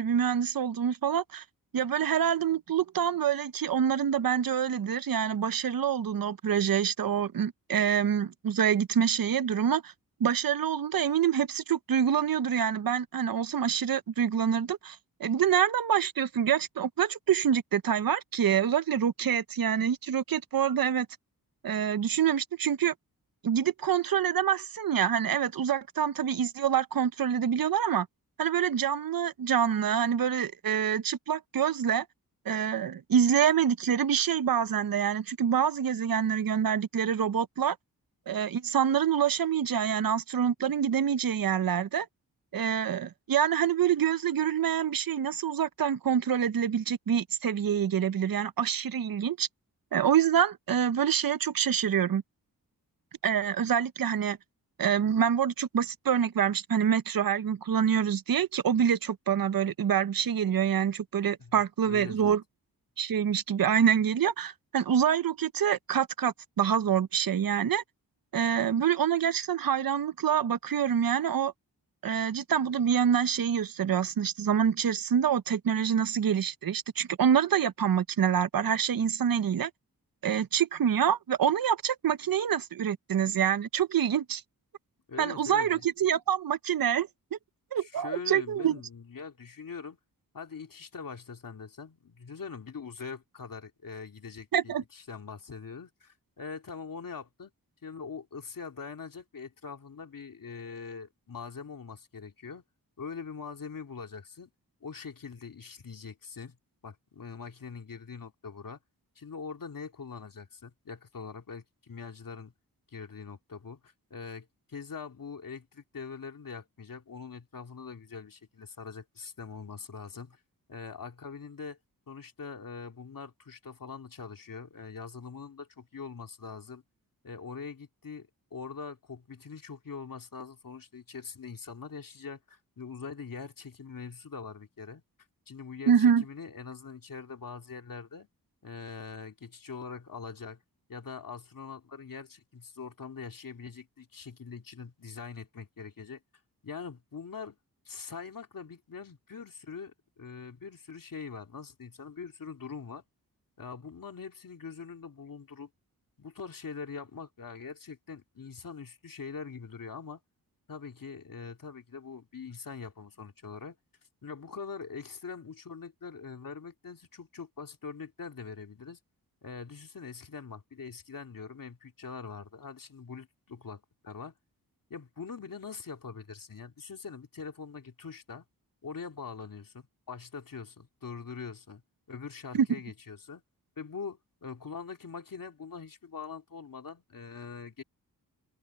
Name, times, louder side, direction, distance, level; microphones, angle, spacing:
voice 1, 0.0-1.4 1.7-9.9 10.2-21.1 21.6-22.9 23.4-28.1 28.4-32.1 32.5-37.8 38.3-42.1 42.5-49.5 49.9-52.2 53.2-54.4 54.8-62.4 63.0-67.8 68.3-71.5 72.0-79.7 80.2-84.4 85.2-87.4 87.7-88.8 94.5-94.8 135.9-136.2 182.5-182.7, right 8 dB, 65° right, 0.8 m, -26 dB
voice 2, 61.4-62.4 85.1-85.8 87.7-90.0 90.3-97.5 97.8-102.6 103.0-104.5 104.8-106.6 106.8-108.8 109.2-112.5 112.9-120.4 120.7-121.8 122.1-126.8 127.2-135.0 135.5-138.3 138.6-140.6 140.9-146.2 146.6-147.6 147.9-153.0 153.6-155.7 156.2-160.2 160.7-163.8 164.2-169.0 169.4-174.3 174.9-178.4 178.8-181.8 182.1-183.4 183.8-187.8, left 5 dB, 60° left, 2.7 m, -43 dB
wide cardioid pair, 85°, 37 cm